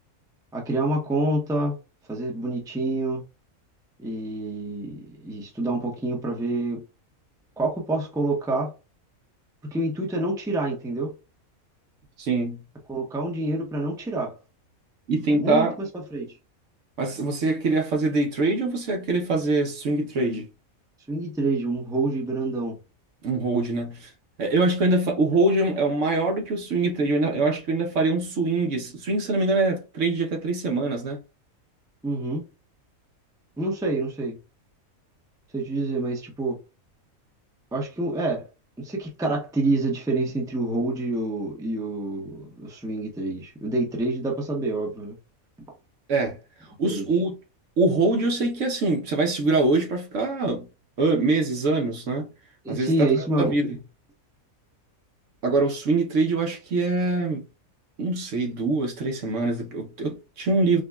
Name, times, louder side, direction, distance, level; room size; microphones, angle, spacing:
voice 1, 0.5-1.7 2.1-3.2 4.0-6.8 7.6-8.7 9.7-11.1 12.9-14.3 15.3-16.4 21.1-22.8 32.0-32.4 33.6-34.4 35.5-36.6 37.7-38.5 38.8-45.2 46.8-47.1 52.6-53.5, right 2 dB, 5° right, 0.6 m, -27 dB
voice 2, 12.2-12.6 15.1-15.7 17.0-20.5 23.2-24.1 24.4-31.2 46.1-46.4 46.8-47.3 47.8-50.7 51.0-52.3 52.7-53.8 55.4-57.4 58.0-60.8, right 3 dB, 65° right, 1.1 m, -24 dB
4.9 x 2.2 x 2.3 m
omnidirectional pair, 1.5 m